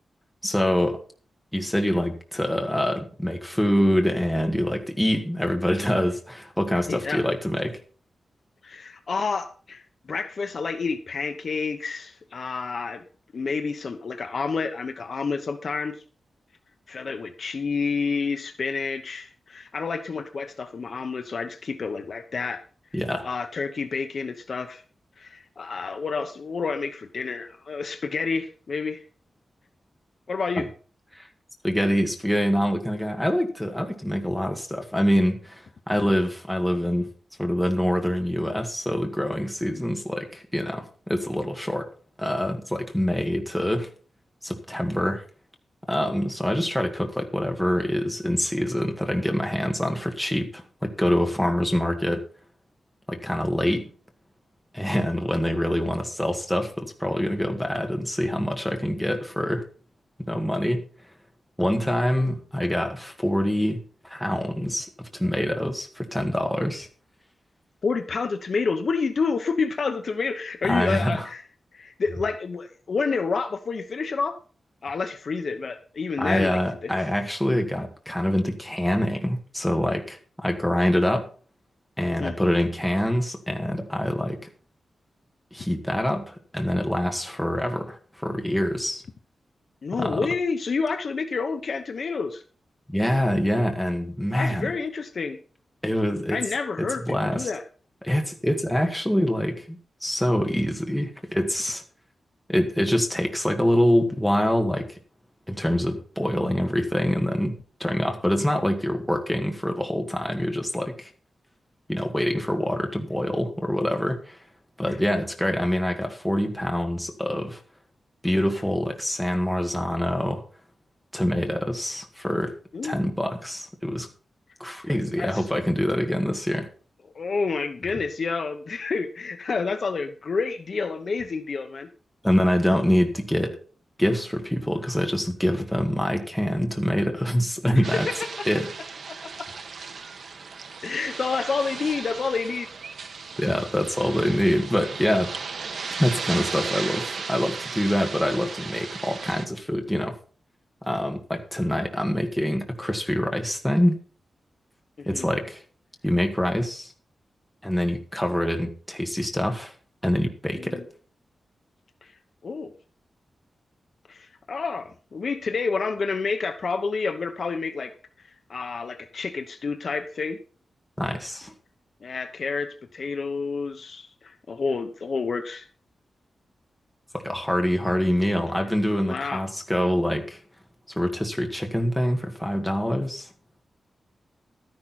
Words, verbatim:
So you said you like to uh, make food and you like to eat. Everybody does. What kind of stuff do you Yeah. like to make? Uh, Breakfast, I like eating pancakes. Uh, maybe some like an omelet. I make an omelet sometimes. Fill it with cheese, spinach. I don't like too much wet stuff in my omelet, so I just keep it like like that. Yeah. Uh, turkey, bacon, and stuff. Uh, what else? What do I make for dinner? Uh, spaghetti, maybe. What about you? Spaghetti, spaghetti and omelet kind of guy. I like to I like to make a lot of stuff. I mean, I live I live in sort of the northern U S, so the growing season's like, you know, it's a little short. Uh, it's like May to September. Um, so I just try to cook like whatever is in season that I can get my hands on for cheap. Like go to a farmer's market like kind of late, and when they really want to sell stuff that's probably going to go bad and see how much I can get for no money. One time I got forty pounds of tomatoes for ten dollars. forty pounds of tomatoes. What are you doing with forty pounds of tomatoes? Are you uh, I like wouldn't it rot before you finish it off? Uh, unless you freeze it, but even I then, like uh I actually got kind of into canning. So like I grind it up and I put it in cans and I like heat that up and then it lasts forever, for years. no Uh, way. So you actually make your own canned tomatoes? yeah, yeah, and That's man, very interesting. it was I it's never it's a heard of people do blast. that. It's it's actually like so easy. It's it it just takes like a little while, like in terms of boiling everything and then turning off. But it's not like you're working for the whole time. You're just like, you know, waiting for water to boil or whatever. But yeah, it's great. I mean, I got forty pounds of beautiful like San Marzano tomatoes for ten Ooh, bucks. It was crazy. I hope that's I can do that again this year. oh my goodness, yo. That sounds like a great deal, amazing deal, man. And then I don't need to get gifts for people because I just give them my canned tomatoes and that's it. So that's all they need. That's all they need. Yeah, that's all they need. But yeah, that's the kind of stuff I love. I love to do that, but I love to make all kinds of food, you know. Um, like tonight I'm making a crispy rice thing. It's Hmm. like you make rice and then you cover it in tasty stuff and then you bake it. Oh, oh. We today what I'm gonna make, I probably I'm gonna probably make like uh like a chicken stew type thing. Nice. Yeah, carrots, potatoes, the whole the whole works. It's like a hearty, hearty meal. I've been doing the Wow. Costco like it's a rotisserie chicken thing for five dollars.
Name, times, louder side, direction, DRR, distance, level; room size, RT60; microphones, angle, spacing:
voice 1, 0.4-1.0 1.5-7.8 22.9-23.3 31.1-31.3 31.6-37.1 37.4-41.9 42.2-43.9 44.4-45.2 45.9-52.2 53.1-53.9 54.7-59.6 60.2-60.9 61.6-66.9 70.7-71.3 76.2-81.3 82.0-84.4 85.5-89.0 89.9-90.3 92.9-94.7 95.8-96.4 96.8-97.5 98.0-101.8 102.5-105.0 105.5-111.1 111.9-114.4 114.8-117.6 118.2-120.4 121.1-122.5 122.8-124.1 124.6-126.7 132.2-133.6 134.0-138.1 138.5-138.7 143.4-145.3 146.0-150.1 150.8-153.9 155.1-155.6 156.0-156.9 157.6-159.7 160.0-160.8 171.0-171.5 177.1-180.4 181.0-183.3, equal, 5° left, 3 dB, 1.9 m, -25 dB
voice 2, 6.9-7.2 8.6-13.0 13.3-16.0 16.9-22.6 23.2-24.8 25.2-29.0 30.3-30.7 39.7-39.8 46.1-46.2 62.2-62.3 67.8-71.4 71.7-74.4 74.8-76.9 82.1-82.3 89.8-92.4 94.3-95.4 96.3-97.6 122.7-123.0 125.2-125.4 127.1-131.9 137.7-137.9 139.4-139.5 140.8-142.7 155.0-155.3 160.6-160.8 162.0-162.1 162.4-162.7 164.1-167.9 168.2-170.4 172.0-175.7 179.1-179.4, left 4 dB, 50° left, 7 dB, 1.0 m, -29 dB
sound 1, 137.8-149.4, right 5 dB, 60° right, 1.4 m, -36 dB
12.5 x 10.5 x 4.2 m, 0.40 s
wide cardioid pair, 175°, 0 cm